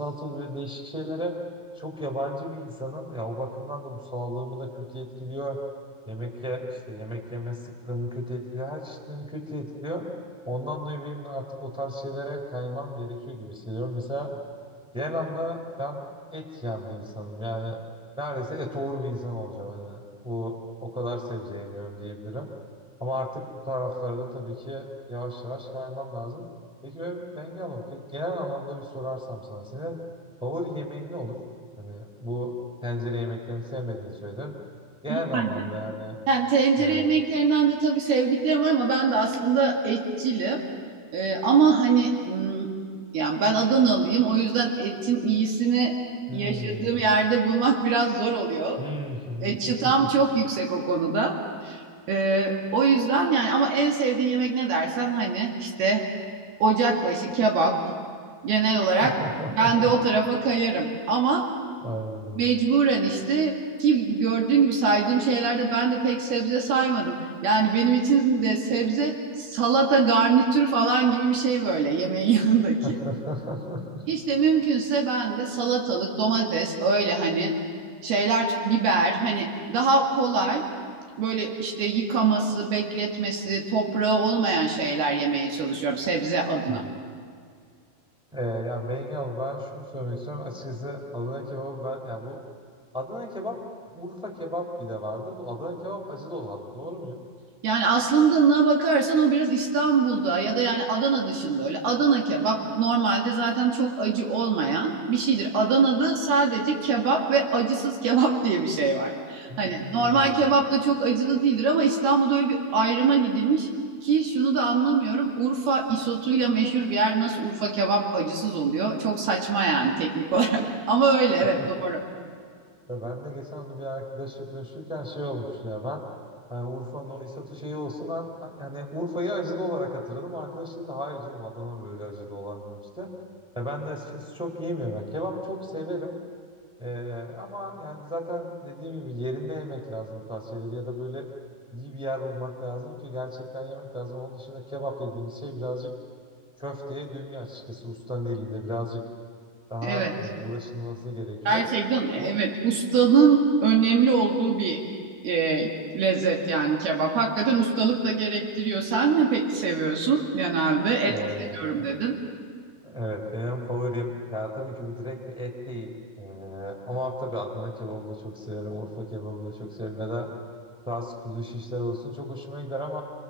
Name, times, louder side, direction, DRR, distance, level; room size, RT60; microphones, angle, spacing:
voice 1, 0.0-1.3 1.7-5.6 6.0-10.1 10.4-14.3 14.9-16.0 16.3-17.8 18.2-22.5 23.0-26.4 26.8-30.0 30.4-31.4 31.8-34.6 35.0-36.2 36.8-37.1 46.3-47.1 48.8-49.6 49.8-50.1 59.0-59.9 61.8-62.4 72.8-74.0 86.7-86.8 88.3-92.4 92.9-93.6 93.9-97.2 109.5-110.5 121.6-121.7 122.9-126.1 126.5-133.1 133.5-136.2 136.8-141.3 141.7-145.9 146.6-149.0 149.7-151.7 152.1-152.4 161.1-161.9 162.8-170.3 170.8-173.0, equal, ahead, -1 dB, 2.6 m, -34 dB
voice 2, 35.1-35.6 36.3-40.6 41.1-42.7 43.1-45.9 46.3-48.8 49.4-51.3 51.6-51.8 52.1-56.0 56.6-57.8 58.4-59.1 59.6-61.5 62.4-67.2 67.4-69.1 69.4-73.0 74.1-77.5 78.0-80.6 81.2-86.8 97.6-113.7 114.0-122.0 149.8-150.1 151.5-154.8 155.2-161.1 161.5-162.2, right 5 dB, 60° right, 0 dB, 3.8 m, -23 dB
30.0 x 22.0 x 7.4 m, 2.1 s
omnidirectional pair, 5.5 m